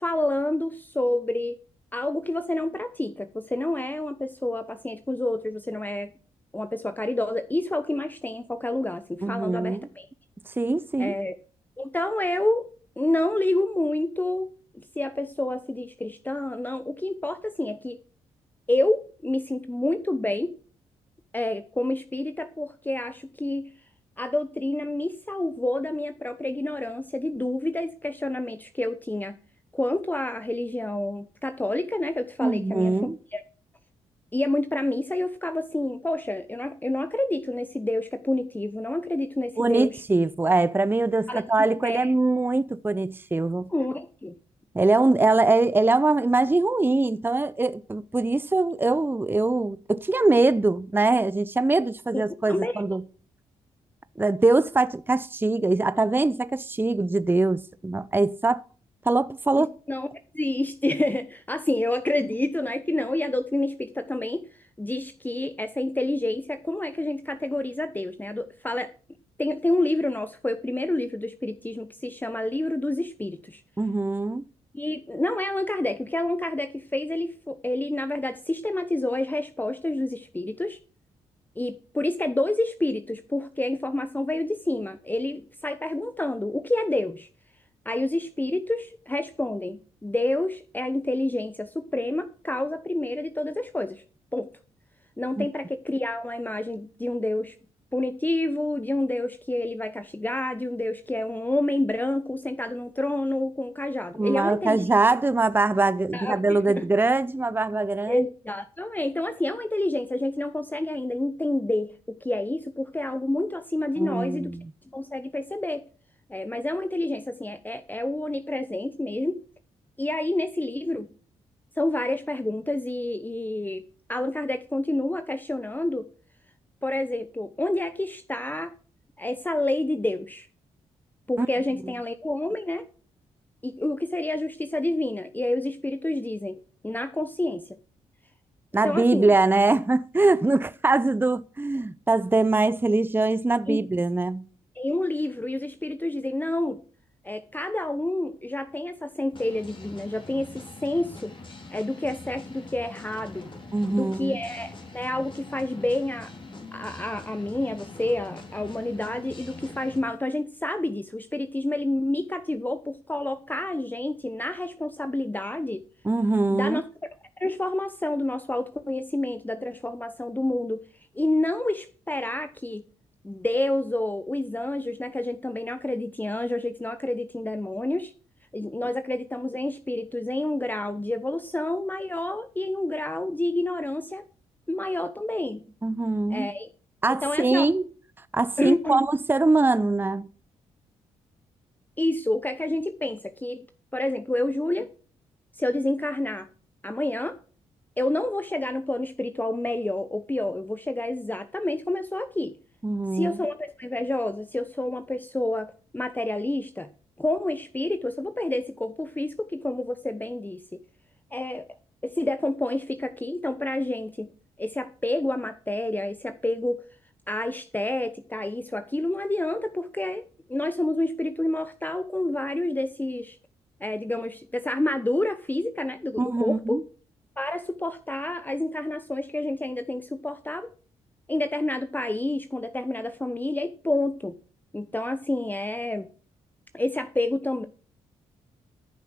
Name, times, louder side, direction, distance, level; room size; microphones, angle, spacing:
voice 1, 0.0-1.6 1.9-6.1 6.5-10.1 11.0-11.3 11.8-12.7 13.0-18.0 18.7-20.5 21.3-23.7 24.2-29.4 29.7-33.0 33.3-33.4 34.3-40.0 41.3-42.0 43.7-44.4 52.1-52.2 52.5-52.8 59.6-60.1 60.3-68.9 69.4-73.6 74.7-80.8 81.6-87.3 87.8-94.0 94.3-94.5 95.2-97.6 97.9-104.8 106.1-106.8 108.1-114.5 114.9-115.9 116.3-119.4 120.0-121.1 121.8-123.8 124.1-126.1 126.8-128.7 129.2-130.5 131.3-132.9 133.6-137.8 138.8-139.3 143.7-143.8 144.7-146.8 147.2-151.4 151.7-153.5 153.9-156.3 156.7-165.8 166.5-166.9 167.4-170.8 171.1-172.9 173.2-178.1 178.5-184.3 184.7-185.6 186.3-186.7 187.1-187.7 188.6-189.0 192.0-193.6 193.9-194.9 195.5-196.5 196.8-197.3 198.0-202.5 203.1-206.9 207.2-210.8 211.3-211.7 212.0-214.3 214.6-216.8 217.3-220.2 220.5-223.4 223.8-226.8 227.4-230.7 231.3-234.4 234.7-236.1 236.7-237.6, left 1 dB, 15° left, 1.0 m, -28 dB
voice 2, 9.2-9.8 10.5-11.2 32.4-33.2 39.6-43.7 44.7-53.0 54.2-58.6 59.1-59.7 73.8-74.4 95.4-95.5 104.2-108.2 114.0-114.7 131.4-131.5 138.7-144.4 153.7-154.4 166.0-166.8 185.8-186.5 187.0-187.8 188.3-190.3 202.8-203.4 226.2-226.8, right 3 dB, 15° right, 0.7 m, -23 dB
sound 1, 149.3-160.1, left 2 dB, 35° left, 3.7 m, -43 dB
14.0 x 7.1 x 5.9 m
hypercardioid pair, 45°, 14 cm